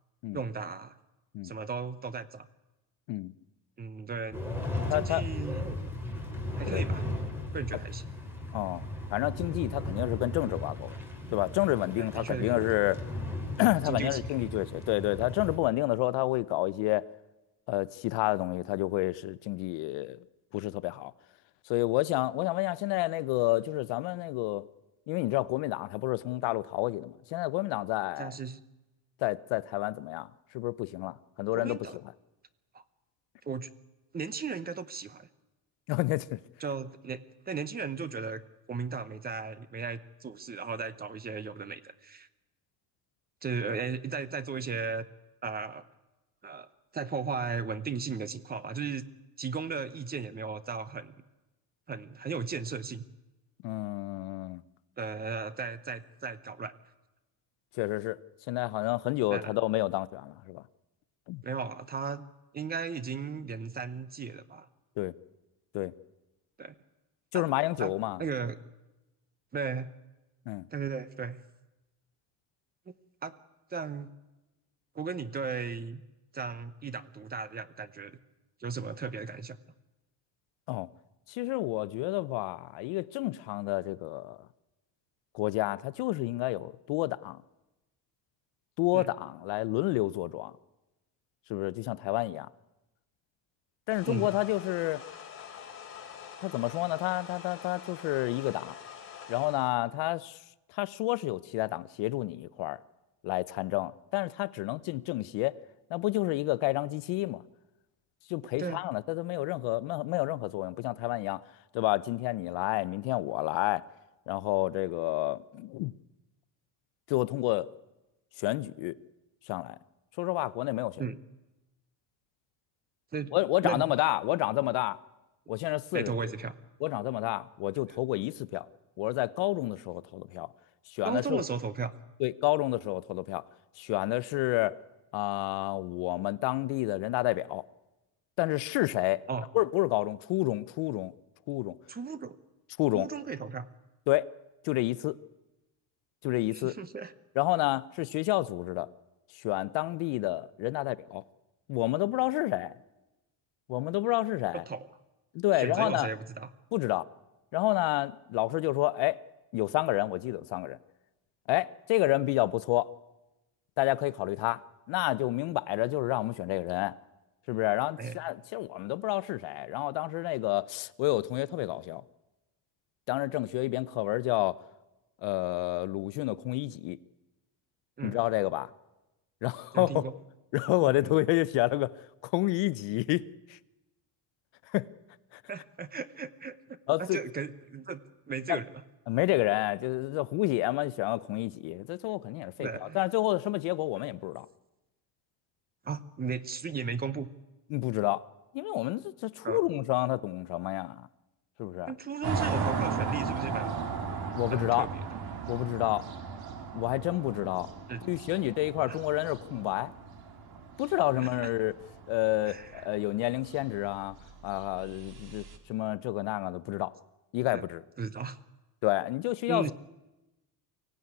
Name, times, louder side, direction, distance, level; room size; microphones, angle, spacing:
voice 1, 0.3-1.0 1.4-2.5 3.8-4.4 4.9-5.7 6.6-7.0 7.5-8.0 12.2-12.7 13.8-14.2 28.2-28.6 31.5-32.0 32.7-32.8 33.4-33.7 34.1-35.3 36.6-37.2 37.5-38.4 38.7-42.3 43.4-45.1 45.4-45.8 46.4-46.7 46.9-49.0 49.4-51.1 51.9-53.0 55.0-56.7 59.3-59.5 61.4-62.2 62.5-64.7 66.6-66.7 67.3-67.4 67.8-67.9 68.2-68.6 69.5-69.9 70.7-71.4 72.9-73.0 73.2-73.3 73.7-74.1 74.9-76.0 76.3-78.2 78.6-79.6 88.9-89.1 94.0-94.3 108.6-108.8 121.0-121.2 123.1-123.3 123.6-123.8 125.9-126.5 131.0-131.9 139.3-139.5 141.9-142.4 142.9-143.7 146.5-147.1 154.7-154.8 155.6-156.5 168.0-168.2 178.0-178.2 179.7-180.1 180.8-180.9 185.5-186.6 187.0-188.0 188.3-188.7 192.6-193.0 195.8-197.3 199.4-199.6 201.9-203.8 204.5-204.9 207.9-208.1 208.8-209.0 211.2-211.5 212.5-212.9 217.5-217.7 218.0-218.4 219.5-219.7, right 5 dB, 20° right, 0.8 m, -36 dB
sound 1, 4.3-15.6, left 1 dB, 5° right, 3.2 m, -36 dB
voice 2, 4.9-5.2 6.7-6.8 8.5-8.8 9.1-10.9 11.3-13.0 13.6-17.1 17.7-20.2 20.5-21.1 21.7-24.7 25.1-28.3 29.2-31.8 35.9-36.4 53.6-54.6 57.7-58.2 58.5-60.6 61.3-61.4 65.0-65.1 65.7-65.9 67.3-68.2 70.5-70.7 80.7-80.9 81.3-84.4 85.3-87.4 88.8-90.5 91.5-92.5 93.9-95.0 96.4-98.8 99.3-100.4 100.7-102.8 103.2-105.6 105.9-107.4 108.3-111.4 111.7-113.8 114.3-115.9 117.1-117.7 118.4-118.9 119.5-119.8 120.2-121.0 123.3-125.0 125.5-126.1 126.8-128.7 129.0-130.5 130.9-131.4 132.2-133.5 133.8-134.8 135.1-137.7 138.4-139.2 139.5-141.1 141.5-141.8 142.8-143.1 144.1-144.3 144.6-145.2 146.2-146.7 147.4-148.9 149.3-151.2 151.7-152.7 153.7-154.6 155.3-156.1 156.7-157.0 157.5-159.2 159.5-160.8 161.5-162.9 163.8-164.6 164.9-167.0 167.5-172.0 173.1-174.6 175.2-177.0 178.0-178.7 179.4-180.0 180.5-181.9 182.2-183.2 183.5-183.6 184.7-184.9 185.3-185.4 186.9-187.2 188.5-188.6 189.1-194.5 197.7-198.2 198.5-201.1 201.6-201.9 204.3-204.9 205.5-206.1 206.7-207.7 208.0-209.9 210.8-211.7 212.1-214.2 214.4-216.9 217.3-217.8 218.8-219.7, left 19 dB, 70° left, 0.8 m, -29 dB
sound 2, 93.9-99.8, left 7 dB, 30° left, 3.9 m, -46 dB
sound 3, 202.2-215.6, right 5 dB, 55° right, 2.5 m, -37 dB
23.5 x 16.0 x 9.6 m
cardioid pair, 155°, 45 cm